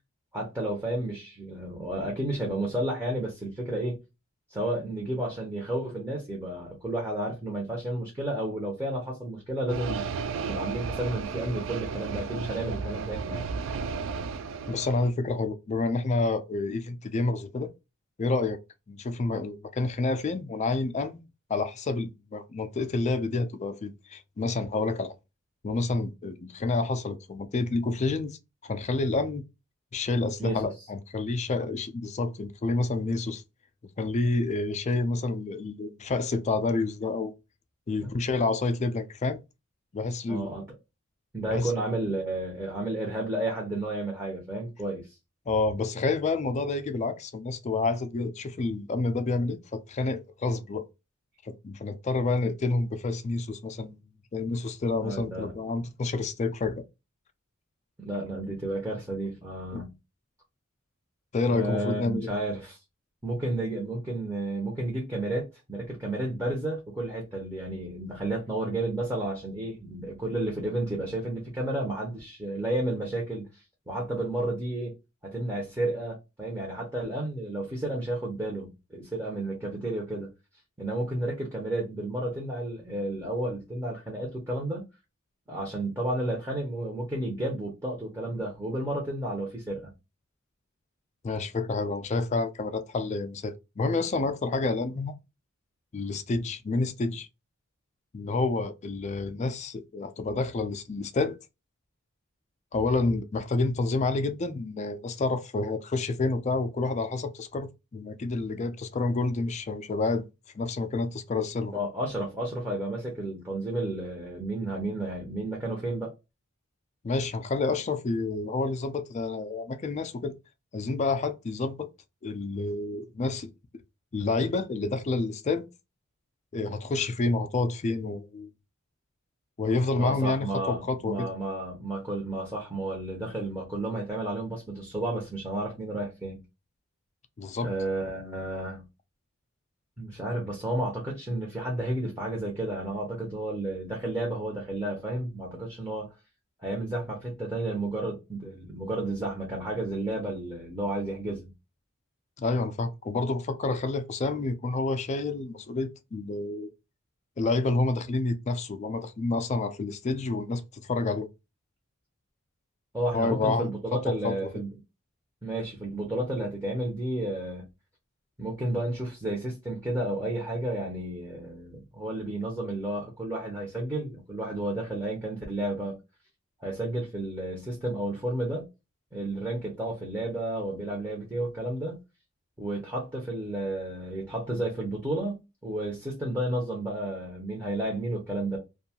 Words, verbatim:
حتى لو فاهم مش هو اكيد مش هيبقى مسلح يعني، بس الفكره ايه، سواء نجيبه عشان يخوف الناس يبقى كل واحد عارف انه ما ينفعش يعمل مشكله، او لو فعلا حصل مشكله لازم نبقى عاملين حسابنا ان في امن. كل الكلام ده اكيد مش هنعمل الكلام ده احنا يعني. بص انا عندي فكره حلوه، بما ان احنا ايفنت جيمرز وكده، ايه رايك نشوف الم- المكان الخناقه فين ونعين امن على حسب الم- منطقه اللعب دي هتبقى فين. مثلا هقول لك على حاجه، لو مثلا الخناقه حصلت في منطقه ليج اوف ليجندز، فنخلي الامن مش شايل اسلحه، لا نيسوس. هنخليه شا... ش- بالظبط نخليه مثلا نيسوس، نخليه آه، شايل مثلا الفأس بتاع داريوس ده، او يكون شايل عصايه ليبلانك، فاهم؟ بحس اه ده بحس هيكون عامل آه، عامل ارهاب لاي حد ان هو يعمل حاجه، فاهم كويس. اه، بس خايف بقى الموضوع ده يجي بالعكس، والناس تبقى عايزه تج- تشوف الامن ده بيعمل ايه فتتخانق غصب بقى، ف- فنضطر بقى نقتلهم بفاس نيسوس مثلا، تلاقي نيسوس طلع آه، مثلا ده تبقى عنده اتناشر ستيك فجأة. لا لا دي تبقى كارثه دي ف انت ايه رايك المفروض آه، نعمل مش ايه؟ عارف. ممكن نج... ممكن آه، ممكن نجيب كاميرات، نركب كاميرات بارزه في كل حته، اللي يعني نخليها تنور جامد مثلا عشان ايه، كل اللي في الايفنت يبقى شايف ان في كاميرا، محدش لا يعمل مشاكل. وحتى بالمره دي ايه، هتمنع السرقه، فاهم يعني، حتى الامن لو في سرقه مش هياخد باله، سرقه من الكافيتيريا وكده. انما ممكن نركب كاميرات بالمره تمنع ال- الاول، تمنع الخناقات والكلام ده، عشان طبعا اللي هيتخانق ممكن يتجاب وبطاقته والكلام ده، وبالمره تمنع لو في سرقه. ماشي، فكره حلوه، انا شايف فعلا كاميرات حل مثالي. المهم اصلا انا اكتر حاجه قلقان منها الستيج، الميني ستيج، ان هو ال- الناس هتبقى داخله الاس- الاستاد. اولا محتاجين تنظيم عالي جدا، إن الناس تعرف هي تخش فين وبتاع، وكل واحد على حسب تذكرته، لأن اكيد اللي جايب تذكره جولد مش مش هيبقى قاعد في نفس مكان التذكره السيلفر. اه اشرف اشرف هيبقى ماسك التنظيم، ال- مين مين مين مكانه فين بقى. ماشي، هنخلي اشرف ي- هو اللي يظبط اماكن الناس وكده. عايزين بقى حد يظبط ال- الناس، اللعيبه اللي داخله الاستاد، إيه، هتخش فين وهتقعد فين و... وهيفضل اه معاهم صح، يعني خطوه ما بخطوه كده. ما ما ما كل ما صح، ما هو اللي داخل ما كلهم هيتعمل عليهم بصمة الصبع، بس مش هنعرف مين رايح فين. بالظبط. آه مش عارف، بس هو ما اعتقدش ان في حد هيجدف في حاجة زي كده يعني. انا اعتقد هو اللي داخل لعبة هو داخل لها، فاهم، ما اعتقدش ان هو هيعمل زحمة في حتة تانية لمجرد مجرد الزحمة، كان حاجة زي اللعبة اللي هو عايز يحجزها. ايوه انا فاهم، وبرضه بفكر اخلي حسام يكون هو شايل مسؤوليه ال- اللعيبه اللي هم داخلين يتنافسوا، اللي هم داخلين اصلا في الستيج والناس بتتفرج عليهم. هو هو احنا ممكن في يبقى البطولات خطوه اللي بخطوه في كده. الب... ماشي، في البطولات اللي هتتعمل دي آه، ممكن بقى نشوف زي سيستم كده او اي حاجه يعني، آه، هو اللي بينظم، اللي هو كل واحد هيسجل، كل واحد هو داخل ايا كانت اللعبه هيسجل في السيستم او الفورم ده الرانك بتاعه في اللعبه، هو بيلعب لعبه ايه والكلام ده، ويتحط في ال... يتحط زي في البطوله، والسيستم ده ينظم بقى مين هيلاعب مين والكلام ده.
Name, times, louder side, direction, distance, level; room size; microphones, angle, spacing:
voice 1, 0.3-4.0 4.5-10.1 10.5-13.5 30.4-30.7 40.3-40.6 41.3-45.2 55.0-55.5 58.0-59.9 61.5-62.8 63.2-73.5 73.9-74.9 75.2-80.3 80.8-84.9 85.5-89.9 111.7-116.1 130.0-136.4 137.6-138.9 140.0-146.1 146.6-151.5 162.9-164.7 165.4-167.7 168.4-176.0 176.6-178.7 179.1-182.0 182.6-188.6, right 1 dB, 15° right, 0.7 m, -32 dB
sound 1, 9.7-15.1, right 5 dB, 65° right, 0.3 m, -34 dB
voice 2, 14.7-17.7 18.2-18.6 18.9-21.2 21.5-25.1 25.6-29.4 29.9-33.4 34.0-37.3 37.9-39.4 39.9-40.5 41.5-41.7 45.5-50.9 51.4-53.9 54.3-56.8 59.7-59.8 61.3-62.3 91.2-95.1 95.9-97.3 98.1-101.4 102.7-110.2 110.5-111.8 117.0-120.3 120.7-121.9 122.2-123.5 124.1-125.7 126.5-128.5 129.6-131.3 137.4-137.7 152.4-156.7 157.4-161.3 163.1-164.4, left 3 dB, 35° left, 0.3 m, -29 dB
2.6 x 2.3 x 2.8 m
head